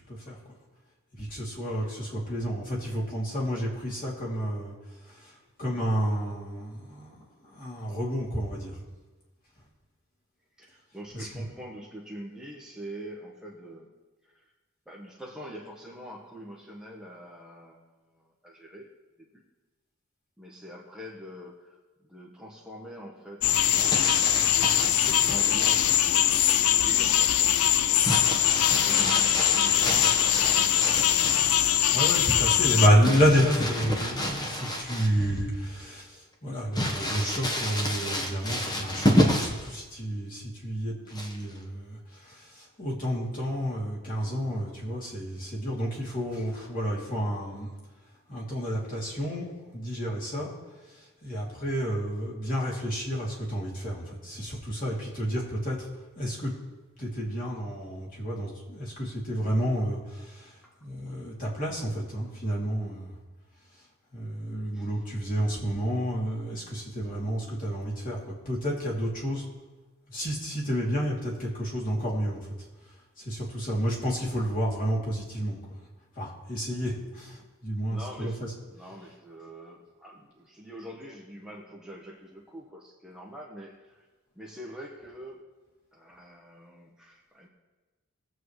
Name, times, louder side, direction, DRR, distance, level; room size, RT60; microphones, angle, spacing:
voice 1, 0.1-0.4 1.1-8.8 11.1-11.5 31.9-47.7 48.3-55.9 56.2-56.5 57.0-63.2 63.7-69.5 70.1-75.8 76.1-78.5 78.8-79.0, equal, 40° left, -5 dB, 2.9 m, -30 dB
voice 2, 10.6-14.0 14.2-14.5 14.9-18.9 19.3-19.4 20.4-28.2 28.5-30.8 59.4-59.6 60.6-60.8 64.7-64.9 77.4-77.5 77.9-78.4 78.7-84.1 84.3-85.5 85.9-87.5, equal, 5° right, -3 dB, 1.1 m, -44 dB
sound 1, 23.4-32.9, left 11 dB, 70° left, 0.5 m, -22 dB
Crumpling crinkling, 23.5-26.1 28.0-31.6 33.0-35.4 35.8-35.9 36.7-39.7 41.1-41.6, equal, 20° left, 1.3 m, -29 dB
22.0 x 7.8 x 3.2 m, 1.2 s
head